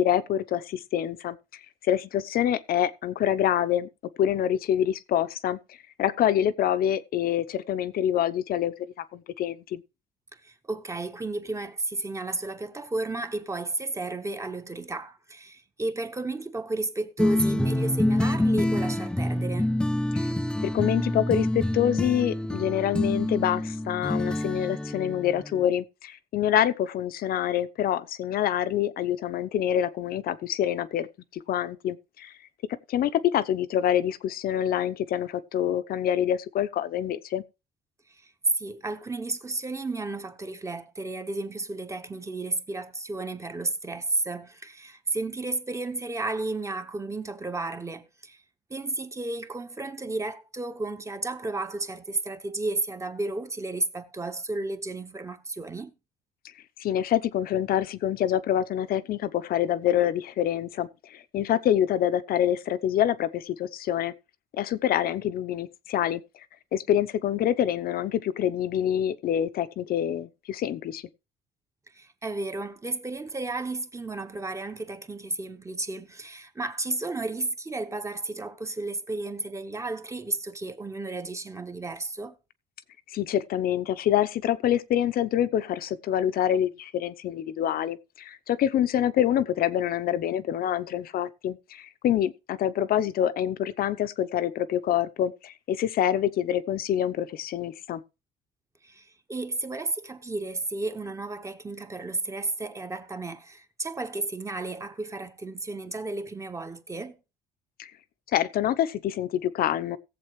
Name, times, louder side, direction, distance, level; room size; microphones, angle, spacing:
voice 1, 0.0-1.4 1.8-3.9 4.2-5.6 6.0-9.8 20.6-31.1 31.3-32.3 32.9-37.4 56.8-64.1 64.5-66.2 66.7-71.0 83.1-98.0 107.8-107.9 108.3-110.0, left 10 dB, 60° left, 0.8 m, -26 dB
voice 2, 10.4-19.7 38.2-48.4 48.7-55.9 71.9-82.3 98.8-107.2, right 2 dB, 15° right, 1.2 m, -33 dB
sound 1, 17.2-25.6, left 1 dB, 5° left, 0.4 m, -26 dB
17.5 x 7.6 x 3.2 m
cardioid pair, 110°, 17 cm